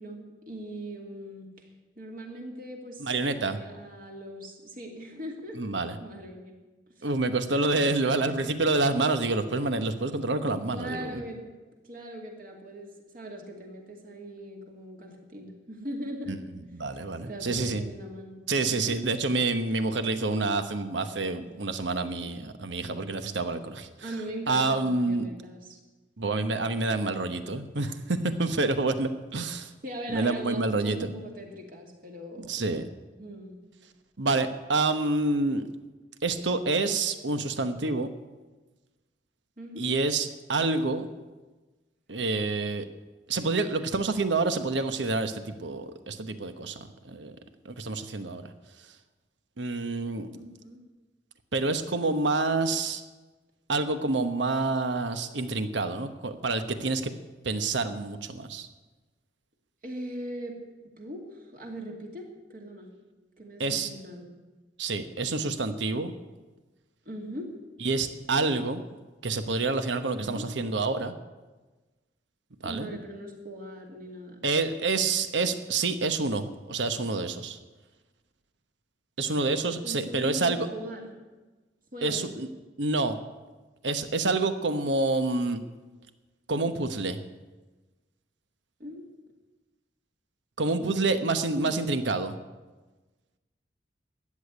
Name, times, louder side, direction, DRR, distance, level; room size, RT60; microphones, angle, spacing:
voice 1, 0.0-1.6 2.0-5.6 6.0-6.6 7.0-7.1 7.5-7.8 10.7-11.5 11.8-16.4 17.2-19.0 24.0-25.8 29.8-32.6 33.2-33.6 39.6-39.9 50.3-50.8 59.8-60.6 61.0-62.9 63.4-64.3 67.1-67.5 70.1-70.5 72.6-74.4 79.8-81.2 81.9-82.3 88.8-89.1 90.8-91.0 91.7-91.9, right 1 dB, 50° right, 1 dB, 2.6 m, -40 dB
voice 2, 3.0-3.6 5.5-6.0 7.0-11.2 16.3-16.4 16.8-17.8 18.5-23.9 24.5-25.3 26.2-29.7 30.1-31.1 32.5-32.8 34.2-35.6 36.2-38.1 39.8-41.1 42.1-42.9 43.3-47.3 47.6-48.5 49.6-50.3 51.5-53.0 53.7-57.1 57.4-58.7 63.6-63.9 64.8-66.1 67.8-68.8 69.2-71.1 72.6-72.9 74.4-77.6 79.2-80.7 82.0-82.5 82.8-83.2 83.8-85.6 86.5-87.2 90.6-92.4, right 3 dB, 85° right, 10 dB, 1.1 m, -28 dB
13.5 x 8.6 x 9.7 m, 1.2 s
head